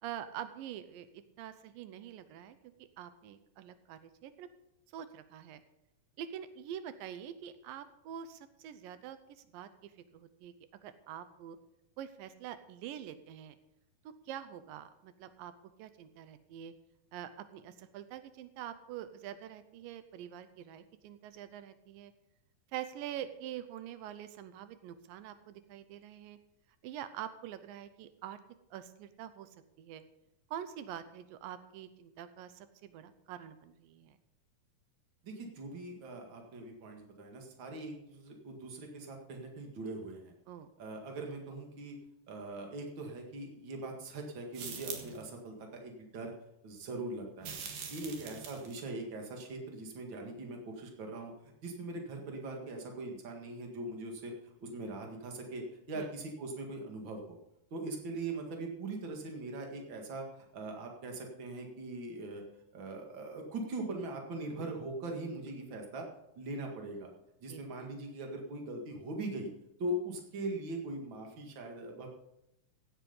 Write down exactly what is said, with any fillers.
अ, अभी इ इतना सही नहीं लग रहा है क्योंकि आपने एक अलग कार्यक्षेत्र सोच रखा है। लेकिन ये बताइए कि आपको सबसे ज़्यादा किस बात की फ़िक्र होती है कि अगर आप कोई फ़ैसला ले लेते हैं, तो क्या होगा? मतलब आपको क्या चिंता रहती है? अ, अपनी असफलता की चिंता आपको ज़्यादा रहती है, परिवार की राय की चिंता ज़्यादा रहती है, फ़ैसले के होने वाले संभावित नुकसान आपको दिखाई दे रहे हैं या आपको लग रहा है कि आर्थिक अस्थिरता हो सकती है? कौन-सी बात है जो आपकी चिंता का सबसे बड़ा कारण बन रही है? देखिए, जो भी अ, आपने अभी पॉइंट्स बताए ना, सारे एक दूसरे को दूसरे के साथ कहीं न कहीं जुड़े हुए हैं। ओह! अ, अगर मैं कहूँ कि अ, एक तो है कि ये बात सच है कि मुझे अपनी असफलता का एक डर ज़रूर लगता है। ये एक ऐसा विषय, एक ऐसा क्षेत्र जिसमें जाने की मैं कोशिश कर रहा हूँ, जिसमें मेरे घर-परिवार के ऐसा कोई इंसान नहीं है जो मुझे उसे उसमें राह दिखा सके या हुँ, किसी को उसमें कोई अनुभव हो। तो इसके लिए मतलब ये पूरी तरह से मेरा एक ऐसा अ, आप कह सकते हैं कि अ अ अ, खुद के ऊपर मैं आत्मनिर्भर होकर ही मुझे ये फैसला लेना पड़ेगा। जी। जिसमें मान लीजिए कि अगर कोई गलती हो भी गई, तो उसके लिए कोई माफ़ी शायद अब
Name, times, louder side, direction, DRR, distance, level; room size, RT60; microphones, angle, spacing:
voice 1, 0.0-4.5 4.9-5.6 6.2-10.5 10.8-11.6 12.0-13.6 14.3-15.5 15.8-16.7 17.1-22.1 22.7-26.4 26.8-28.4 28.7-29.5 29.8-30.0 30.5-34.2 40.5-40.7 48.0-48.1 56.0-56.1 67.5-67.7, right 10 dB, 90° right, 12 dB, 2.4 m, -45 dB
voice 2, 35.2-40.3 40.8-42.0 42.3-46.3 46.6-47.6 47.9-51.3 51.6-57.4 57.7-62.4 62.7-66.1 66.4-67.1 67.4-69.5 69.8-72.1, right 2 dB, 40° right, 2 dB, 2.2 m, -41 dB
sound 1, 44.5-45.3 47.4-48.8, right 6 dB, 70° right, 3.1 m, -43 dB
16.0 x 7.9 x 5.4 m, 0.86 s
omnidirectional pair, 3.9 m